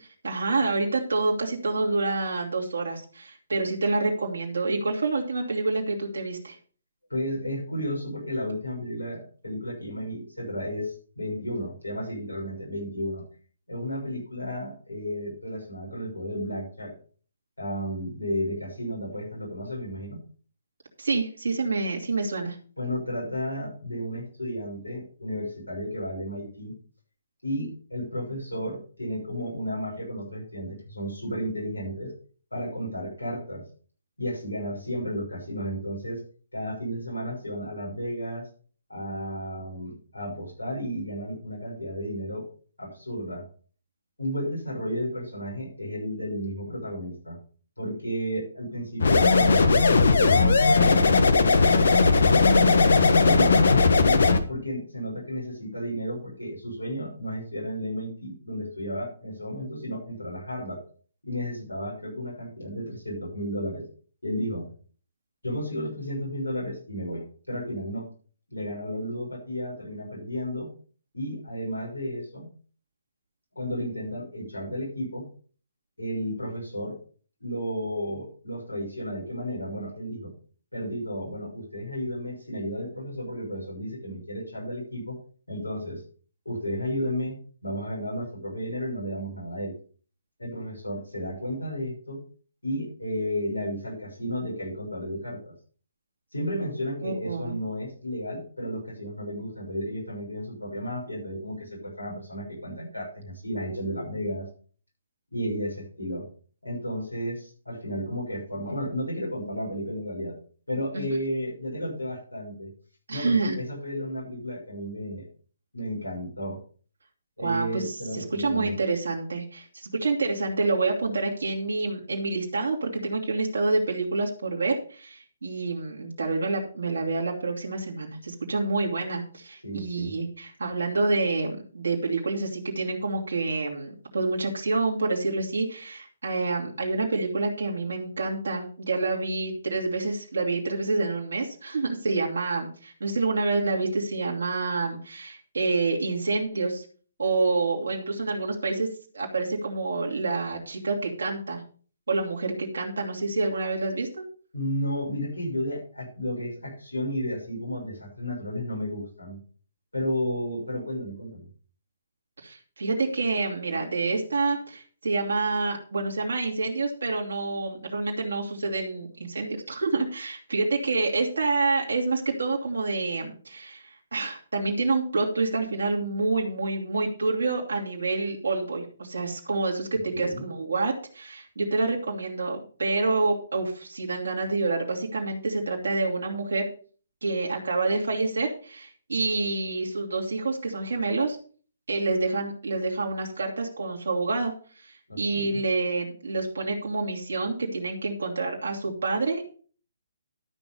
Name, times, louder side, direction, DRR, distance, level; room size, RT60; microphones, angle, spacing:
voice 1, 0.2-6.6 21.0-22.6 97.0-97.5 110.9-111.0 113.1-113.6 117.4-146.8 147.2-151.6 152.1-154.1 162.4-186.7 187.2-191.4 191.9-199.6, right 3 dB, 70° right, -2 dB, 2.7 m, -27 dB
voice 2, 7.1-13.2 13.7-16.9 17.6-20.2 22.8-26.7 27.4-32.1 32.5-33.6 34.2-36.2 36.5-38.5 38.9-42.5 42.8-43.4 44.2-47.4 47.8-51.6 52.2-52.9 53.2-60.8 61.2-63.8 64.2-64.7 65.4-68.1 68.5-70.7 71.1-72.5 73.5-75.3 76.0-77.0 77.4-80.3 80.7-85.1 85.5-86.0 86.4-87.4 87.6-89.7 90.4-92.2 92.6-95.5 96.3-104.5 105.3-106.2 106.6-110.4 110.7-112.7 113.1-115.3 115.7-116.6 117.4-118.8 129.6-130.1 154.5-159.4 159.9-161.5 180.1-180.5 195.1-195.6, equal, 85° left, -3 dB, 6.5 m, -33 dB
sound 1, 49.0-54.4, left 4 dB, 65° left, 1.3 m, -18 dB
12.5 x 6.2 x 5.3 m, 0.41 s
figure-of-eight pair, 135°, 0 cm